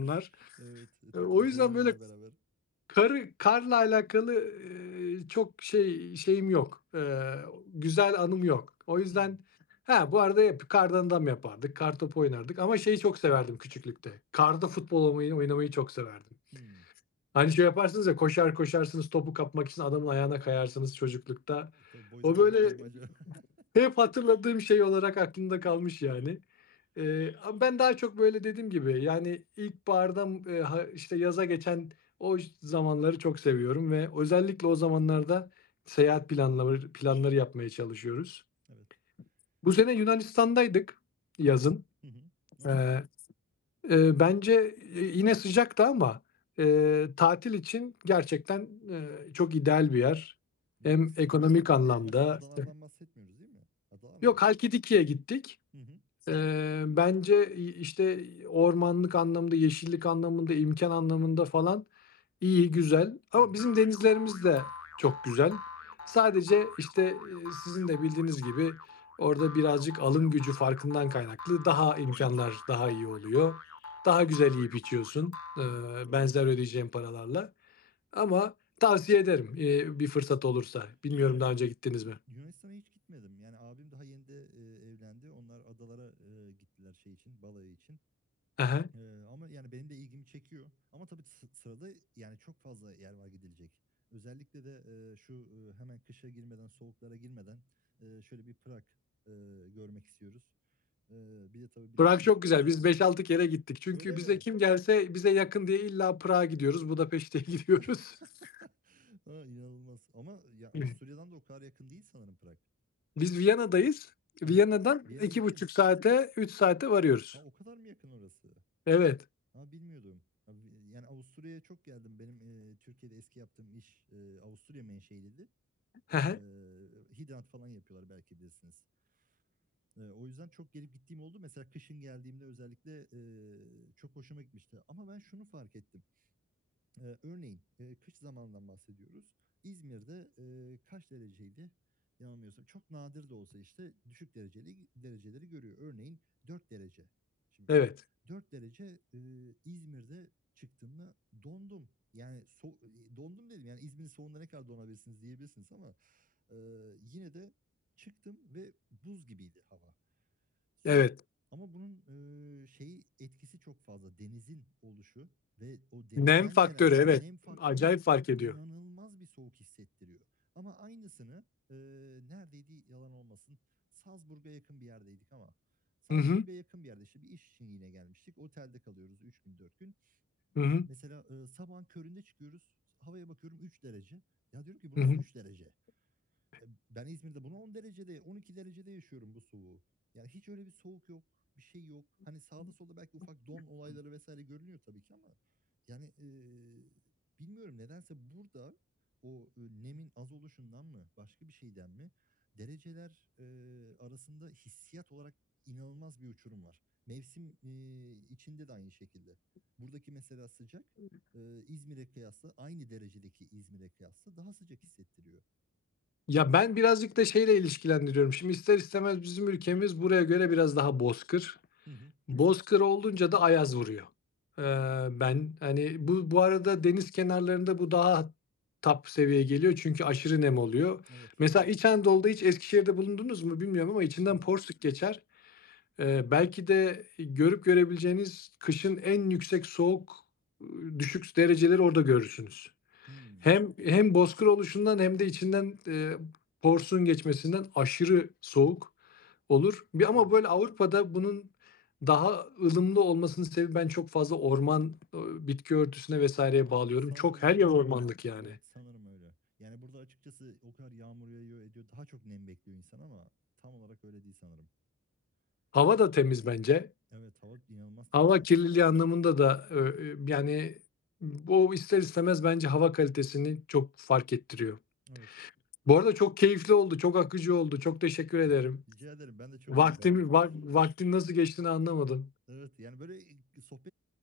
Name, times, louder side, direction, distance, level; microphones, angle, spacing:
voice 1, 0.0-2.4 9.1-9.4 13.3-13.4 16.5-16.9 21.7-23.7 25.6-25.8 38.7-38.9 42.0-43.1 50.8-51.6 52.0-54.4 55.7-56.1 63.3-63.6 71.6-71.8 75.6-75.9 82.3-88.0 88.9-93.7 94.1-97.7 98.0-98.8 99.3-100.4 101.1-102.3 103.9-104.4 107.8-112.6 114.4-114.7 115.1-115.7 117.3-118.6 119.5-125.5 126.2-128.8 130.0-136.0 136.9-139.3 139.6-141.7 142.2-147.1 147.6-147.7 148.3-157.5 158.0-159.9 160.8-161.1 161.5-167.9 168.4-170.2 170.6-173.6 174.0-175.5 176.0-180.2 180.8-182.6 183.0-184.2 184.5-185.7 186.6-189.8 190.1-191.2 191.6-195.3 195.9-196.9 197.4-198.8 199.2-202.1 202.5-205.3 205.6-206.8 207.1-209.4 209.8-210.9 211.3-214.9 215.2-215.4 221.9-222.2 231.1-231.3 234.0-234.5 243.1-243.5 250.1-250.3 257.1-257.8 258.3-263.3 263.6-264.7 265.9-266.0 267.1-268.5 275.1-275.4 278.4-278.6 278.9-280.5 282.5-283.9, right 1 dB, 40° right, 3.7 m, -52 dB
voice 2, 1.1-1.9 2.9-9.4 9.9-16.2 17.3-21.7 22.2-22.8 23.8-26.4 27.0-31.9 32.2-35.5 35.9-38.4 39.6-40.9 41.4-41.8 42.6-43.0 43.8-46.2 46.6-50.3 50.8-52.7 54.2-55.5 56.3-61.8 62.4-64.7 65.0-65.6 66.1-68.8 69.2-73.6 74.0-77.5 78.1-78.5 78.8-82.2 88.6-88.9 102.0-108.0 110.7-110.9 113.2-114.1 114.4-117.3 118.9-119.2 126.1-126.4 147.7-148.0 160.8-161.1 166.2-167.2 167.6-168.5 176.1-176.4 180.6-180.9 185.0-185.2 216.3-221.5 222.3-224.1 224.6-228.3 228.8-231.0 231.4-235.2 236.0-240.2 240.6-242.7 243.4-246.3 246.6-248.9 249.5-251.4 252.0-258.5 265.7-266.9 268.1-270.7 271.2-274.8 275.4-275.5 275.9-278.8 279.7-282.3, left 6 dB, 40° left, 0.3 m, -27 dB
sound 1, 63.6-76.1, left 5 dB, 80° left, 3.6 m, -45 dB
head